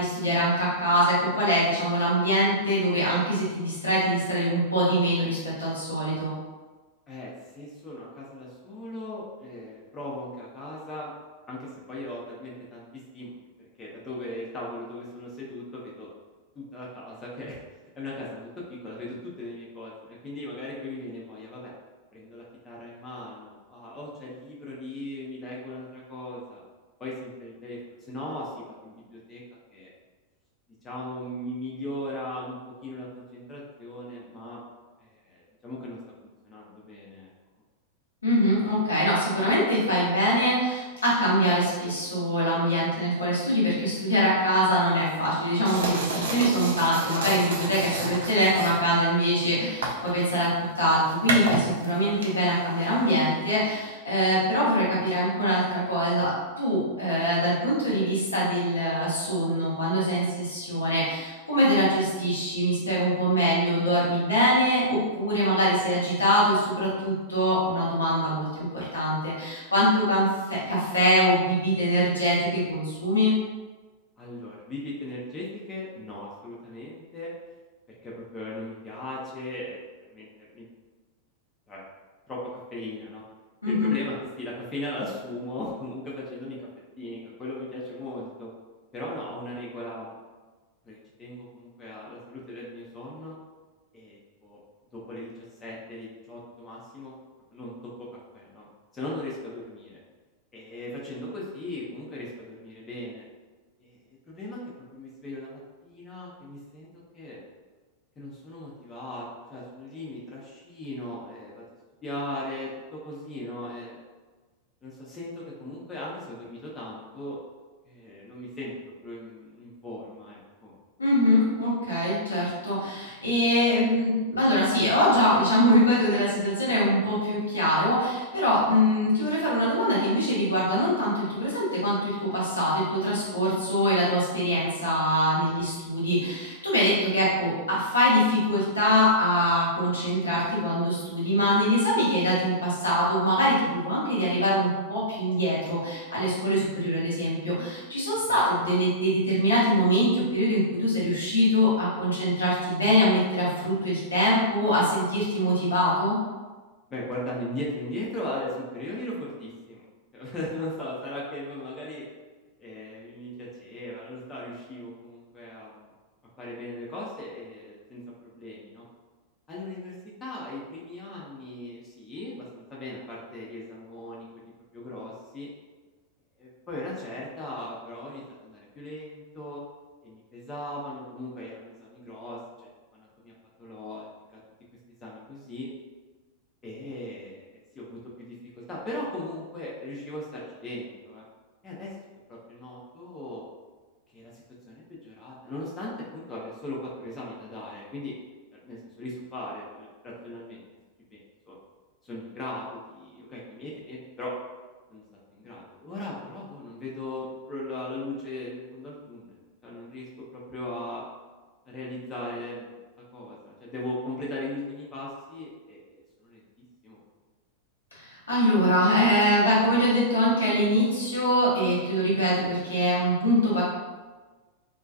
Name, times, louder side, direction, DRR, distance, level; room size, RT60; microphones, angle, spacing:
voice 1, 0.0-6.3 38.2-73.3 83.6-83.9 121.0-156.2 217.9-223.6, equal, 75° left, -7 dB, 0.8 m, -23 dB
voice 2, 7.1-11.1 11.5-13.3 13.8-16.1 16.5-17.6 17.9-21.7 22.1-26.6 27.0-29.4 29.7-29.9 30.8-34.6 35.0-36.0 36.4-37.3 74.2-77.3 77.9-80.7 81.7-81.9 82.3-83.2 83.6-86.7 87.0-88.5 88.9-90.1 90.8-93.4 93.9-94.6 94.9-97.1 97.5-98.1 98.3-98.7 98.9-100.0 100.5-103.2 103.8-104.6 104.9-106.9 107.1-107.4 108.2-111.6 112.0-114.0 114.8-117.4 117.9-118.7 119.0-120.7 148.3-148.4 156.9-162.1 162.6-165.9 166.4-168.9 169.5-174.3 174.7-175.5 176.4-179.6 180.0-182.4 182.9-184.1 184.3-184.4 185.0-185.7 186.6-191.2 191.6-191.9 192.3-193.5 194.1-198.1 198.6-200.7 201.1-201.2 201.5-201.6 202.0-204.3 204.9-205.0 205.3-209.3 209.6-210.1 210.3-211.0 211.7-212.7 213.1-216.4 216.8-217.0, left 1 dB, 20° left, -5 dB, 0.6 m, -38 dB
sound 1, 44.6-53.9, right 2 dB, 65° right, 0.4 m, -33 dB
2.5 x 2.3 x 2.3 m, 1.3 s
figure-of-eight pair, 90°, 0 cm